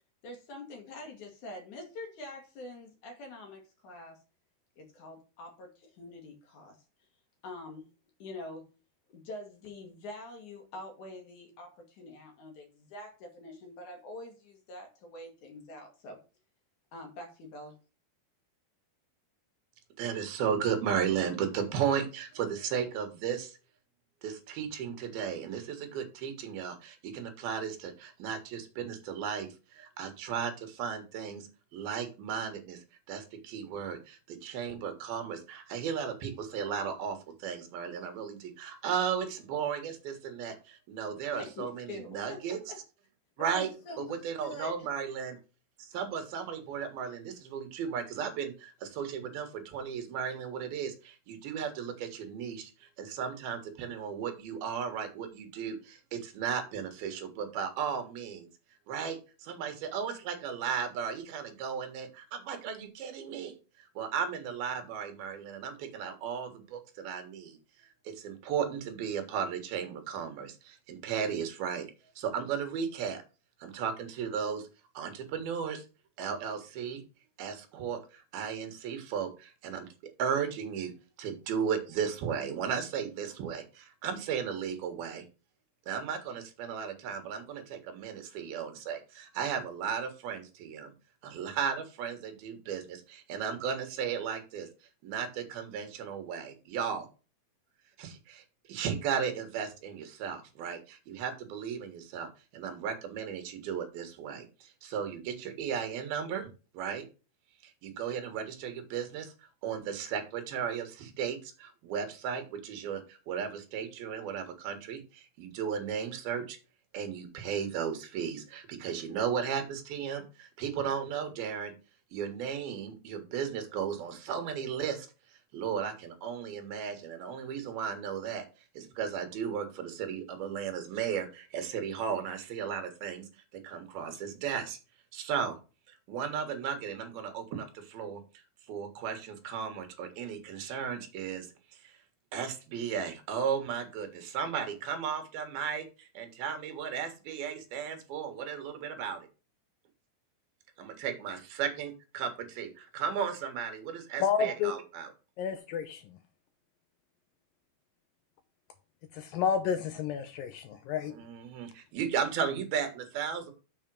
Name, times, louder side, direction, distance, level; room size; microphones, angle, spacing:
voice 1, 0.2-4.2 4.8-6.8 7.4-7.9 8.2-8.7 9.1-16.2 16.9-17.7 41.3-42.8 43.5-44.9, left 2 dB, 55° left, 2.8 m, -45 dB
voice 2, 20.0-23.6 24.2-42.6 43.4-43.7 44.0-45.4 45.8-58.5 58.9-67.6 68.0-71.9 72.2-73.2 73.6-74.7 74.9-75.8 76.2-77.0 77.4-80.9 81.2-85.2 85.9-90.9 91.2-94.7 95.0-97.1 98.0-102.3 102.5-106.5 106.7-107.1 107.6-116.6 116.9-121.7 122.1-125.1 125.5-128.4 128.7-134.8 135.1-135.6 135.9-138.2 138.7-142.0 142.3-149.3 150.8-155.1 161.0-163.5, right 7 dB, 70° right, 3.3 m, -35 dB
voice 3, 154.2-154.7 155.4-156.0 159.1-161.1, left 7 dB, 80° left, 2.1 m, -30 dB
6.9 x 5.5 x 6.2 m
omnidirectional pair, 4.6 m